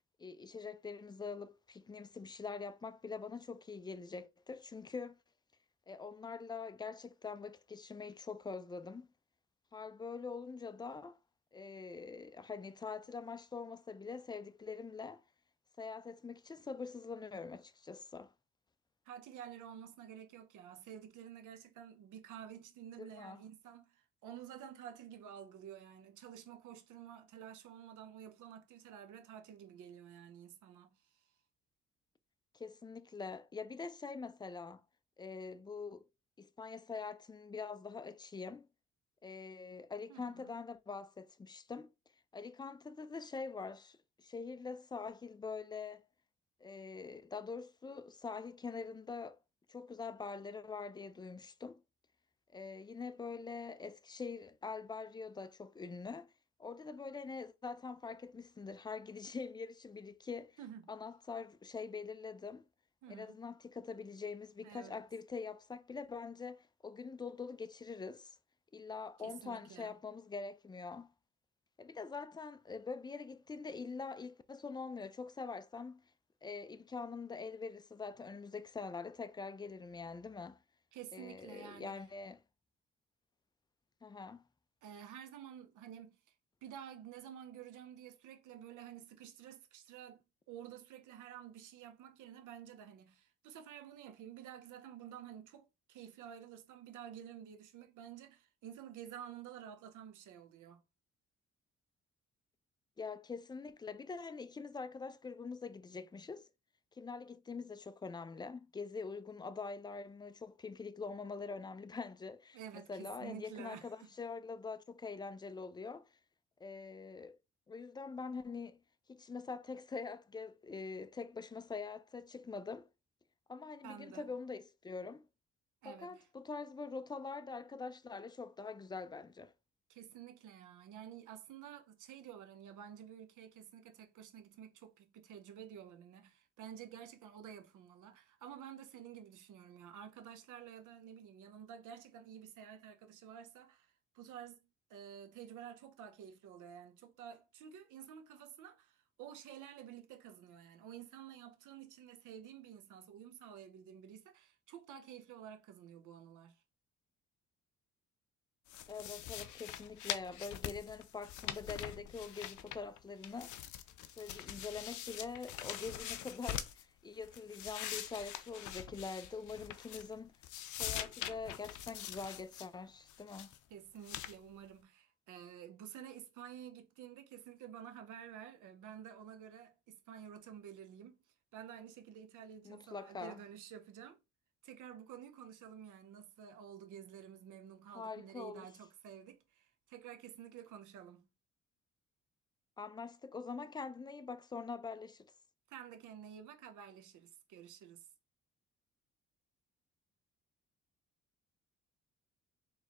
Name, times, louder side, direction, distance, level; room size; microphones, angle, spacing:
voice 1, 0.2-5.2 5.9-9.1 9.7-11.2 11.5-15.2 15.8-18.3 23.0-23.4 32.5-34.8 35.2-36.0 36.4-38.7 39.2-41.9 42.3-46.1 46.6-49.4 49.7-51.8 52.5-56.3 56.6-60.6 60.9-62.6 63.1-68.4 68.7-71.1 71.8-76.0 76.4-80.6 81.1-82.4 84.0-84.4 103.0-106.5 107.0-116.1 116.6-117.4 117.7-118.8 119.1-122.9 123.5-125.3 125.8-129.5 158.9-163.6 164.2-170.4 170.8-173.5 182.6-183.4 187.9-188.7 192.8-195.3, left 4 dB, 15° left, 0.4 m, -44 dB
voice 2, 19.1-31.2 40.1-40.5 60.6-60.9 63.0-63.4 64.6-65.0 69.2-70.0 80.9-82.0 84.8-86.2 86.6-100.8 112.5-114.1 123.8-124.3 125.8-126.3 129.9-144.6 144.9-156.6 173.7-181.2 181.5-184.2 184.6-191.3 195.7-198.1, right 9 dB, 80° right, 0.8 m, -51 dB
sound 1, 158.7-163.0 163.2-166.8 167.2-170.2 170.4-172.7 173.1-173.6 174.0-174.4, left 12 dB, 75° left, 0.5 m, -44 dB
4.1 x 3.2 x 2.9 m
cardioid pair, 90°, 30 cm